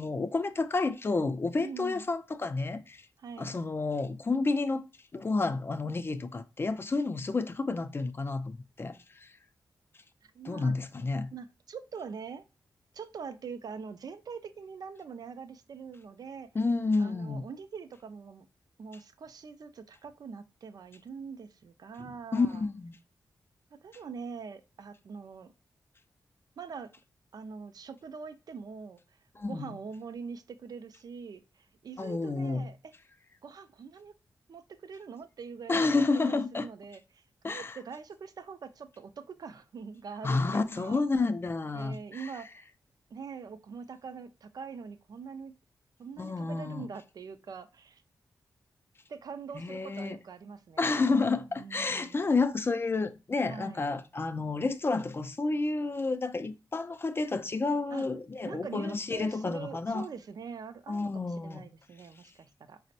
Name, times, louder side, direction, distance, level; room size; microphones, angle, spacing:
voice 1, 0.0-3.1 3.4-4.8 5.1-9.3 10.4-11.3 16.5-17.5 22.3-23.0 29.4-29.8 32.0-32.7 35.7-36.7 37.4-37.8 40.2-42.3 46.2-46.8 49.5-50.2 50.8-60.1 60.9-61.6, left 3 dB, 30° left, 0.4 m, -30 dB
voice 2, 1.6-2.1 3.2-3.5 10.3-10.7 11.3-12.5 12.9-16.5 17.0-18.5 18.8-22.6 23.7-25.5 26.6-26.9 27.3-29.0 29.4-32.9 33.4-34.1 34.5-41.0 41.7-42.7 43.1-45.5 46.0-48.0 49.1-50.9 51.5-52.2 53.5-53.8 57.9-58.1 58.5-62.8, right 5 dB, 60° right, 0.4 m, -43 dB
4.2 x 2.0 x 2.6 m
cardioid pair, 65°, 7 cm